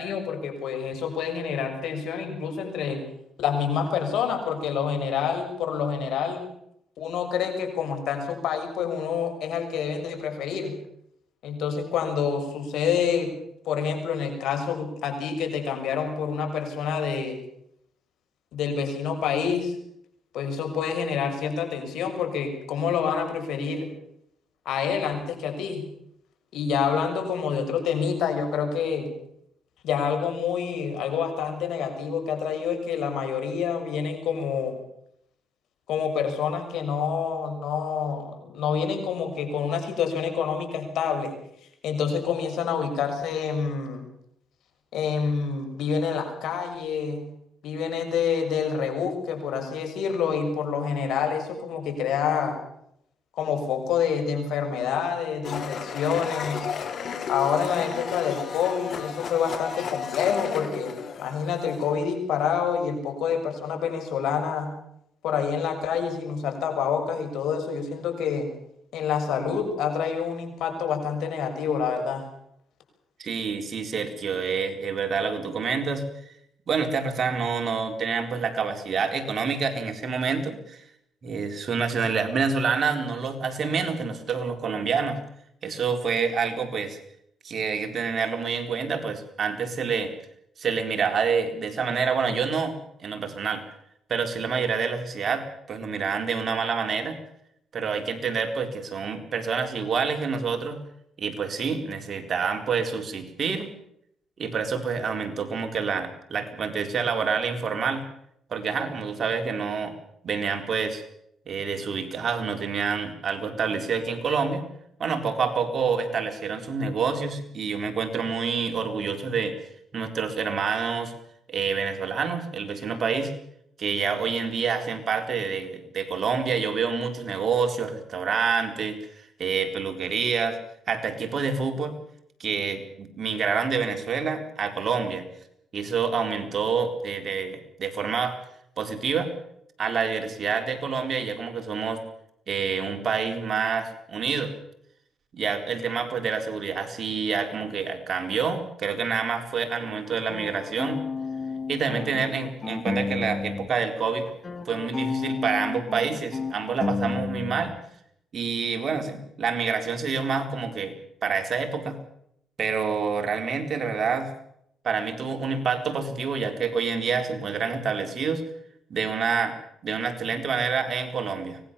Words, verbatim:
porque pues eso puede generar tensión incluso entre las mismas personas, porque lo general, por lo general uno cree que como está en su país, pues uno es al que deben de preferir. Entonces cuando sucede, por ejemplo, en el caso a ti que te cambiaron por una persona de, del vecino país, pues eso puede generar cierta tensión, porque ¿cómo lo van a preferir a él antes que a ti? Y ya hablando como de otro temita, yo creo que ya algo muy, algo bastante negativo que ha traído es que la mayoría vienen como, como personas que no, no, no vienen como que con una situación económica estable. Entonces comienzan a ubicarse en, en viven en las calles, viven de, del rebusque, por así decirlo, y por lo general eso como que crea como foco de, de enfermedades, de infecciones. Ahora en la época del COVID eso fue bastante complejo, porque imagínate el COVID disparado y el poco de personas venezolanas por ahí en la calle sin usar tapabocas y todo eso. Yo siento que en la salud ha traído un impacto bastante negativo, la verdad. Sí, sí, Sergio, es, es verdad lo que tú comentas. Bueno, estas personas no, no tenían pues la capacidad económica en ese momento. Eh, su nacionalidad venezolana no los hace menos que nosotros los colombianos. Eso fue algo pues que hay que tenerlo muy en cuenta, pues antes se le, se les miraba de, de esa manera. Bueno, yo no en lo personal, pero sí la mayoría de la sociedad pues lo miraban de una mala manera, pero hay que entender pues que son personas iguales que nosotros y pues sí, necesitaban pues subsistir, y por eso pues aumentó como que la, la competencia laboral e informal, porque ajá, como tú sabes que no venían pues eh, desubicados, no tenían algo establecido aquí en Colombia. Bueno, poco a poco establecieron sus negocios y yo me encuentro muy orgulloso de nuestros hermanos eh, venezolanos, el vecino país, que ya hoy en día hacen parte de, de Colombia. Yo veo muchos negocios, restaurantes, eh, peluquerías, hasta equipos de fútbol que migraron de Venezuela a Colombia. Y eso aumentó de, de, de forma positiva a la diversidad de Colombia, y ya como que somos eh, un país más unido. Ya el tema pues de la seguridad sí ya como que cambió, creo que nada más fue al momento de la migración, y también tener en, en cuenta que la época del COVID fue muy difícil para ambos países, ambos la pasamos muy mal, y bueno, sí, la migración se dio más como que para esa época, pero realmente la verdad para mí tuvo un impacto positivo, ya que hoy en día se encuentran establecidos de una, de una excelente manera en Colombia.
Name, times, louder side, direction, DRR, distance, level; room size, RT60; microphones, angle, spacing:
voice 1, 0.0-3.0 3.4-6.4 7.0-10.8 11.4-13.3 13.6-17.4 18.5-19.7 20.3-23.9 24.6-25.8 26.5-29.1 29.8-34.8 35.9-41.3 41.8-44.1 44.9-47.3 47.6-52.6 53.3-56.6 57.3-64.7 65.2-68.5 68.9-72.2, left 7 dB, 80° left, 5 dB, 6.5 m, -27 dB
Domestic sounds home sounds, 55.4-62.0, left 7 dB, 60° left, 3.8 m, -33 dB
voice 2, 73.2-76.0 76.7-80.8 81.2-85.2 85.6-87.0 87.4-90.1 90.6-93.6 94.1-97.2 97.7-100.8 101.2-103.7 104.4-108.1 108.5-109.9 110.2-111.0 111.5-114.7 115.0-119.6 119.9-121.1 121.5-123.3 123.8-129.0 129.4-130.6 130.9-132.0 132.4-135.3 135.7-138.4 138.8-139.3 139.8-142.0 142.5-144.5 145.3-151.0 151.7-154.3 154.7-157.7 158.3-160.9 161.2-162.0 162.6-164.3 164.8-168.4 168.9-169.6 169.8-171.6, right 5 dB, 50° right, 6 dB, 4.2 m, -27 dB
sound 1, 149.8-153.7 154.0-157.8, left 4 dB, 35° left, 1.9 m, -32 dB
24.5 x 19.5 x 7.2 m, 0.74 s
cardioid pair, 90°, 0 cm